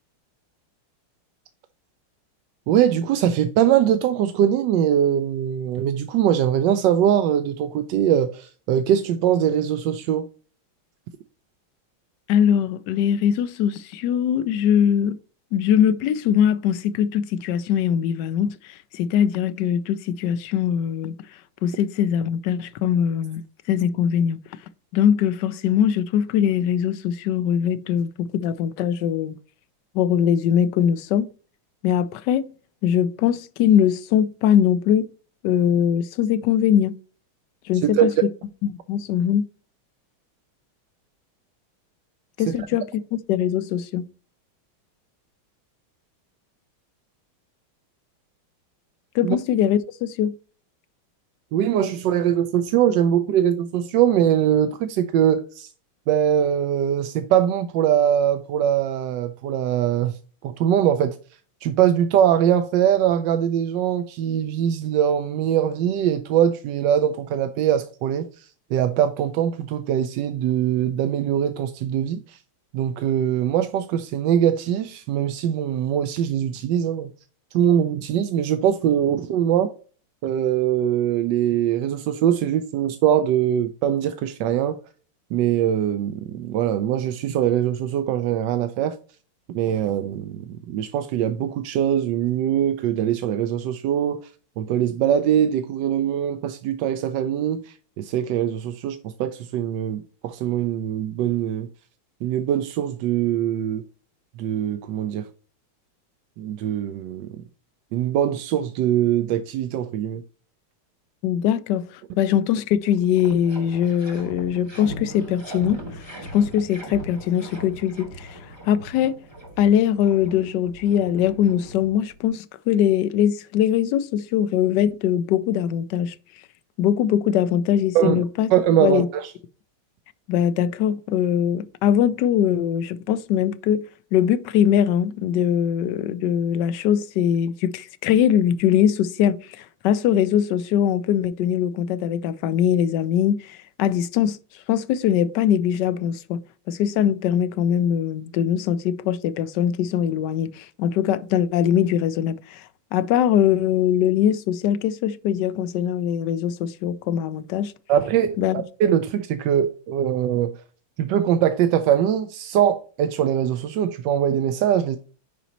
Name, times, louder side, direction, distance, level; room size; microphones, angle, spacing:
voice 1, 2.7-10.3 37.8-38.1 42.5-42.6 49.2-49.4 51.5-55.7 56.1-61.2 61.6-72.4 72.7-77.1 77.5-79.7 80.2-84.8 85.3-89.0 89.5-94.3 94.6-101.7 102.2-103.8 104.4-105.3 106.4-107.4 107.9-110.2 127.9-128.2 128.5-129.3 157.9-160.6 161.0-165.0, right 10 dB, 75° right, 1.1 m, -22 dB
voice 2, 12.3-15.2 15.5-21.1 21.6-24.4 24.9-29.3 29.9-31.3 31.8-32.5 32.8-35.1 35.4-36.9 37.7-38.1 38.6-39.4 42.4-42.8 43.1-44.0 49.1-50.3 111.2-115.8 116.3-118.4 118.6-119.2 119.6-126.1 126.8-128.5 128.8-129.1 130.3-133.8 134.1-144.4 144.7-146.4 146.7-152.6 152.9-157.7 158.4-158.6, left 9 dB, 70° left, 1.0 m, -21 dB
sound 1, 112.5-112.6 112.8-122.3, right 1 dB, 10° right, 2.5 m, -39 dB
10.0 x 4.1 x 2.9 m
omnidirectional pair, 2.3 m